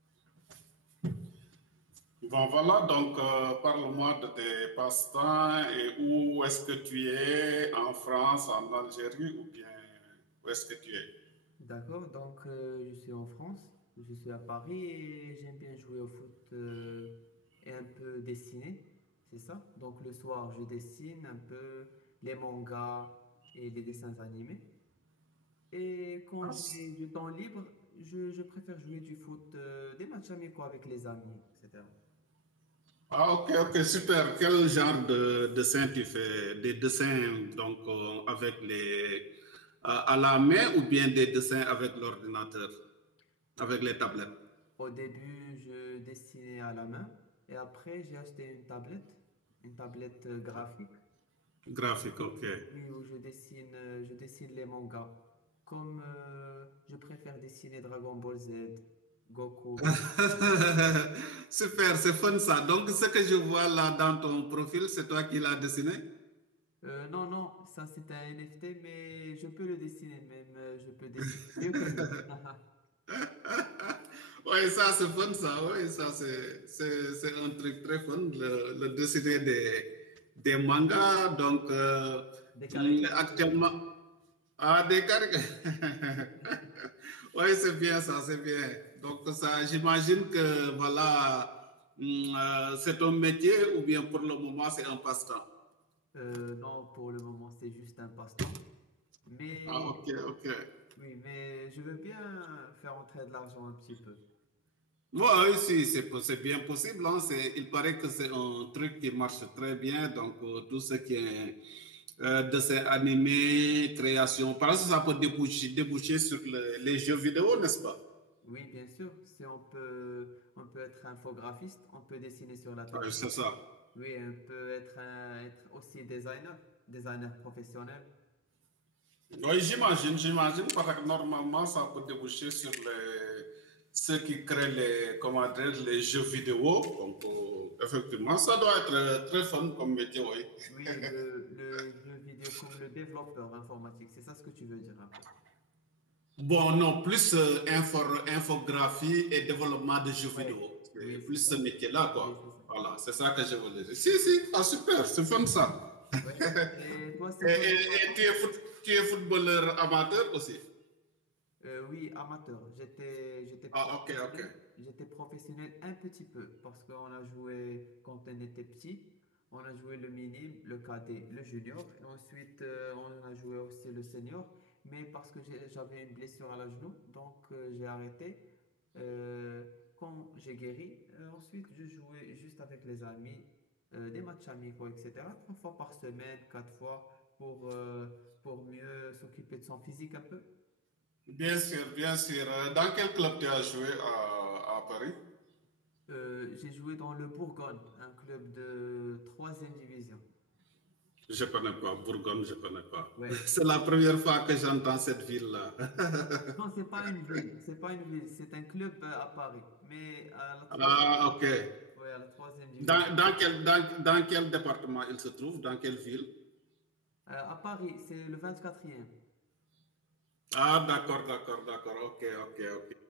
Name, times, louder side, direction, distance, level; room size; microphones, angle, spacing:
voice 1, 2.2-9.9 10.4-11.1 26.4-26.7 33.1-39.2 39.5-42.7 43.6-44.3 51.7-52.6 59.8-66.0 71.2-72.2 73.1-79.9 80.4-82.2 82.7-83.8 84.6-91.5 92.0-95.4 98.4-98.5 99.7-100.7 105.1-118.0 122.9-123.6 129.3-133.5 134.0-141.1 141.7-141.8 146.4-150.7 151.0-152.3 152.7-155.8 156.1-156.7 157.4-158.6 158.8-160.6 163.7-164.5 191.3-195.2 201.3-206.5 207.3-207.4 210.7-211.7 212.8-216.3 220.5-222.9, right 3 dB, 80° right, 1.3 m, -30 dB
voice 2, 11.6-13.7 14.0-17.2 17.6-18.8 19.3-21.9 22.2-23.2 23.5-24.7 25.7-31.9 44.8-47.2 47.5-49.1 49.6-50.9 52.1-55.1 55.7-58.8 59.3-60.0 60.3-60.4 66.8-72.6 82.5-83.5 86.4-86.6 96.1-98.6 99.3-100.1 101.0-104.2 118.4-123.3 124.0-126.6 126.9-128.1 140.7-145.3 150.3-150.6 151.0-151.6 152.1-152.5 156.2-158.2 161.6-169.0 169.5-178.4 178.9-179.7 180.0-183.5 183.9-187.1 187.4-188.2 188.4-190.5 196.1-200.2 203.2-203.4 206.6-211.0 211.3-211.6 212.0-213.0 217.3-219.1, left 2 dB, 85° left, 1.7 m, -44 dB
sound 1, 129.5-138.7, right 2 dB, 15° right, 2.4 m, -52 dB
25.0 x 18.0 x 8.0 m
head